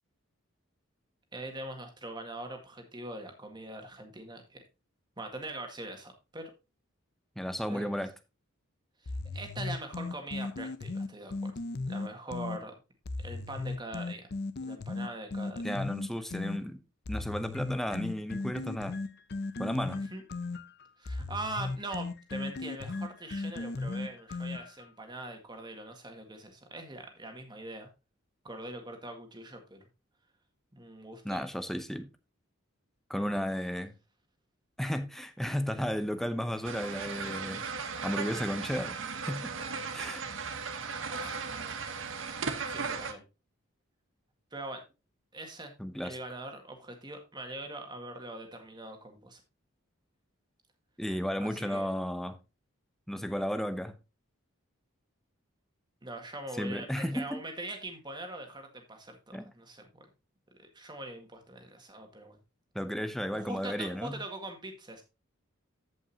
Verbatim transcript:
Y ahí tenemos nuestro ganador objetivo de la comida argentina, que, bueno, tendría que haber sido el asado, pero El asado murió por veremos. esto. Esta es la mejor comida práctica, estoy de acuerdo. La mejor, el pan de cada día, la empanada de cada día. Ya no ensucia, ni un- no se falta plato, nada, ni, ni cubierto, nada. Con la mano. Ah, no, te mentí, el mejor relleno lo probé en Ushuaia, es empanada de cordero, no sabes lo que es eso. Es la, la misma idea. Cordero cortado a cuchillo, pero un Nada, gusto. yo soy sí. Con una de. Hasta la del local más basura de la de hamburguesa con cheddar. Sí, yo también. Pero bueno, ese, Un el clásico. ganador objetivo, me alegro haberlo determinado con vos. Y vale mucho Así que, no, no se colaboró acá. no, yo me voy Siempre. a... eh, O me tenía que imponer o dejarte pasar todas, no sé, bueno. Eh, Yo me voy a impuesto en el asado, pero bueno. Lo creo yo, igual como Justo debería, to- justo ¿no? tocó con pizzas.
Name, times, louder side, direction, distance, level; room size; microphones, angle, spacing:
voice 1, 1.3-4.6 5.2-6.5 7.7-7.9 9.0-11.5 11.9-12.7 13.2-14.3 14.7-15.6 19.9-20.2 21.0-27.9 28.4-29.8 30.7-31.4 41.1-41.5 42.0-42.2 42.7-43.2 44.5-44.8 45.3-49.4 51.4-52.0 56.0-60.1 60.5-62.4 63.3-65.0, right 1 dB, 20° right, 1.7 m, -42 dB
voice 2, 7.4-8.1 15.6-16.8 17.1-19.0 19.6-20.0 31.2-32.1 33.1-33.9 34.8-37.7 38.0-39.5 39.9-40.2 45.8-46.2 51.0-52.4 53.1-54.0 56.6-57.4 59.3-59.5 62.7-64.2, equal, ahead, 0.7 m, -34 dB
sound 1, 9.1-12.6 13.1-16.6 17.1-24.9, left 3 dB, 50° left, 0.6 m, -36 dB
sound 2, 36.6-43.1, right 5 dB, 65° right, 1.1 m, -36 dB
15.0 x 5.4 x 2.8 m
head